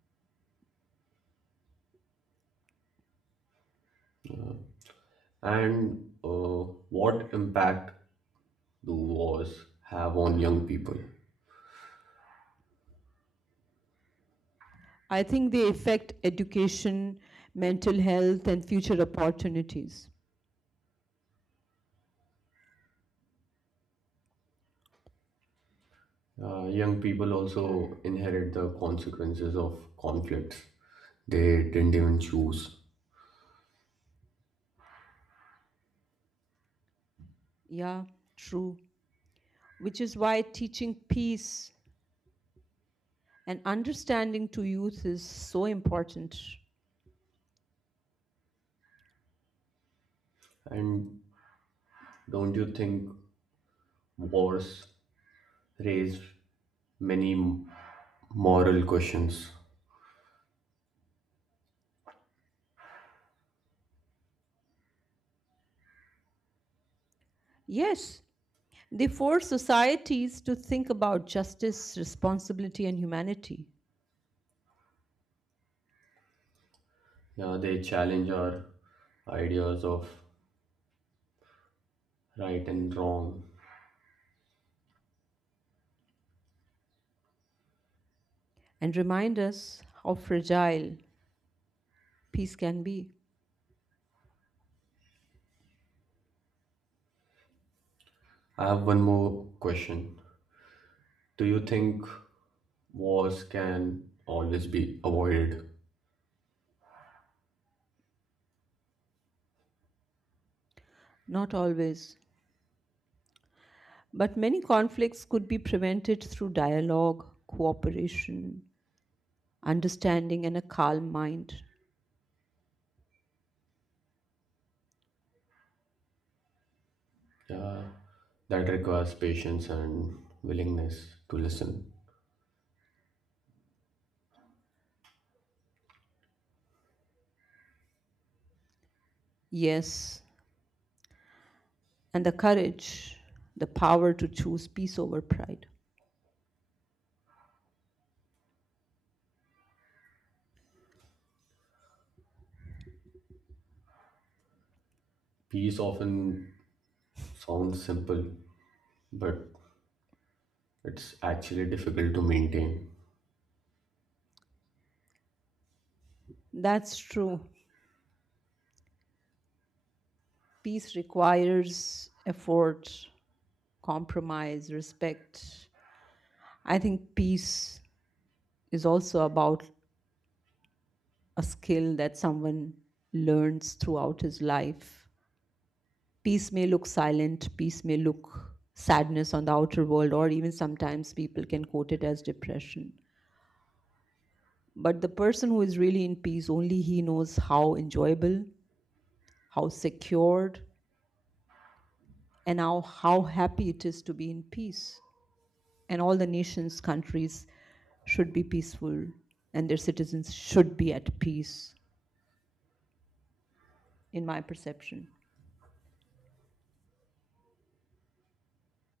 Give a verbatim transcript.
Uh, and uh, what impact do wars have on young people? I think they affect education, mental health, and future opportunities. Uh, young people also inherit the consequences of conflicts they didn't even choose. Yeah, true. Which is why teaching peace and understanding to youth is so important. And don't you think wars raise many m- moral questions? Yes, they force societies to think about justice, responsibility, and humanity. Yeah, they challenge our ideas of right and wrong. And remind us how fragile peace can be. I have one more question. Do you think wars can always be avoided? Not always. But many conflicts could be prevented through dialogue, cooperation, understanding, and a calm mind. Yeah, that requires patience and willingness to listen. Yes, and the courage, the power to choose peace over pride. Peace often sounds simple, but it's actually difficult to maintain. That's true. Peace requires effort, compromise, respect. I think peace is also about a skill that someone learns throughout his life. Peace may look silent, peace may look sadness on the outer world, or even sometimes people can quote it as depression. But the person who is really in peace, only he knows how enjoyable, how secured, and how, how happy it is to be in peace. And all the nations, countries should be peaceful, and their citizens should be at peace, in my perception.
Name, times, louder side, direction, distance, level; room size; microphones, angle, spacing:
voice 1, 4.2-4.6 5.4-6.0 6.2-7.8 8.8-11.0 11.7-11.9 26.4-29.7 30.0-30.6 30.9-32.7 34.8-35.0 50.7-51.1 52.0-53.0 54.2-54.8 55.8-56.3 57.0-58.0 58.3-59.5 62.8-63.1 77.4-78.6 79.3-80.2 82.4-83.4 83.6-83.8 98.6-99.4 99.6-100.1 101.4-102.2 102.9-104.0 104.3-105.6 106.9-107.0 127.5-127.9 128.5-130.2 130.4-131.8 155.5-156.4 157.5-158.3 159.1-159.4 160.8-162.8, right 5 dB, 85° right, 2.4 m, -29 dB
voice 2, 15.1-20.0 37.7-38.1 38.4-38.8 39.8-41.7 43.5-46.6 67.7-68.2 68.9-73.6 88.8-91.0 92.3-93.1 111.3-112.1 114.1-117.2 117.5-118.6 119.6-121.6 139.5-140.2 142.1-143.2 143.6-145.6 157.2-157.3 166.5-167.4 170.6-173.1 173.9-175.6 176.4-177.8 178.7-179.6 181.4-182.7 183.1-184.7 186.2-188.5 188.8-192.9 194.8-198.5 199.5-200.5 202.5-205.0 205.9-207.4 208.1-209.1 209.5-211.7 214.1-215.1, right 3 dB, 25° right, 0.6 m, -29 dB
12.5 x 8.3 x 7.2 m
cardioid pair, 90°, 0 cm